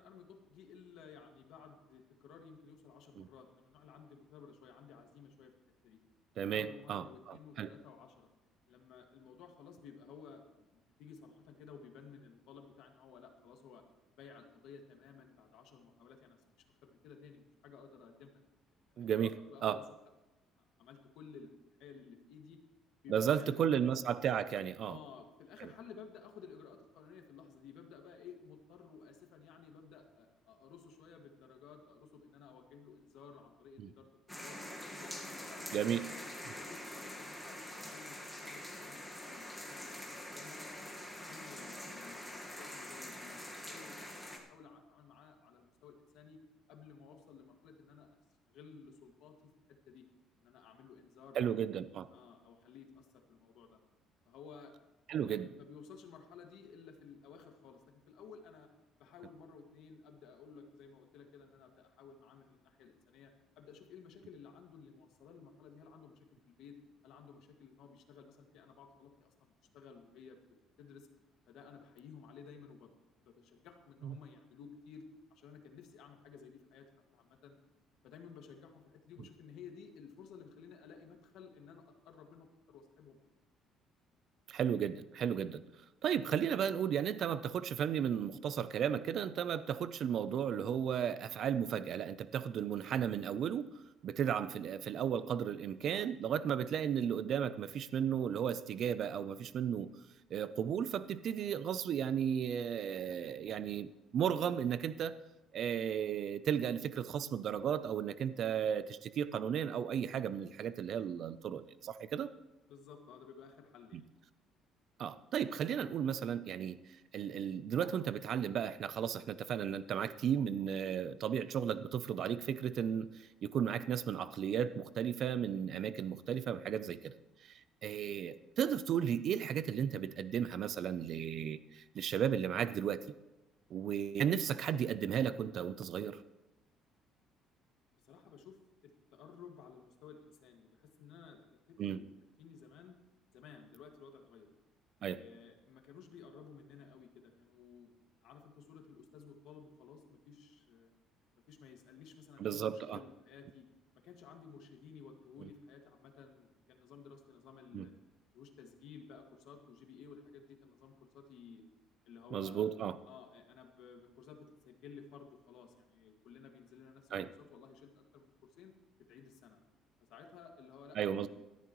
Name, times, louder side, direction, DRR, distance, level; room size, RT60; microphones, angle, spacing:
voice 1, 0.0-5.5 5.8-6.0 6.4-8.3 8.7-13.8 14.2-18.4 18.9-19.9 20.8-21.5 21.8-22.6 23.0-23.9 24.8-34.6 35.0-40.6 40.9-46.4 46.7-48.2 48.5-50.1 50.4-51.7 52.1-53.8 54.3-54.7 55.2-58.7 59.0-66.8 67.0-70.4 70.8-71.1 71.5-72.9 73.3-75.0 75.3-76.9 77.1-77.6 78.0-83.2 112.7-114.0 138.0-142.1 142.4-143.0 143.3-144.5 145.1-147.9 148.2-150.9 151.5-153.7 154.0-157.9 158.3-161.6 162.0-162.7 163.1-168.3 168.6-168.8 169.1-169.6 170.1-171.3, left 6 dB, 65° left, 4 dB, 2.0 m, -55 dB
voice 2, 6.4-7.7 19.0-19.3 19.6-19.8 23.1-25.0 25.6-25.7 33.8-33.9 35.7-36.1 36.5-36.6 51.3-52.1 55.1-55.5 74.0-74.2 84.5-85.6 86.0-93.7 94.0-99.9 100.3-105.2 105.5-112.3 113.9-114.0 115.0-116.8 117.1-127.1 127.4-133.0 133.7-136.2 141.8-142.0 145.0-145.2 152.4-153.0 157.7-157.9 162.3-163.0 167.1-167.3 171.0-171.3, right 8 dB, 40° right, 14 dB, 0.5 m, -34 dB
sound 1, 34.3-44.4, left 1 dB, ahead, 1.5 m, -45 dB
18.5 x 13.5 x 3.1 m, 1.0 s
cardioid pair, 175°, 0 cm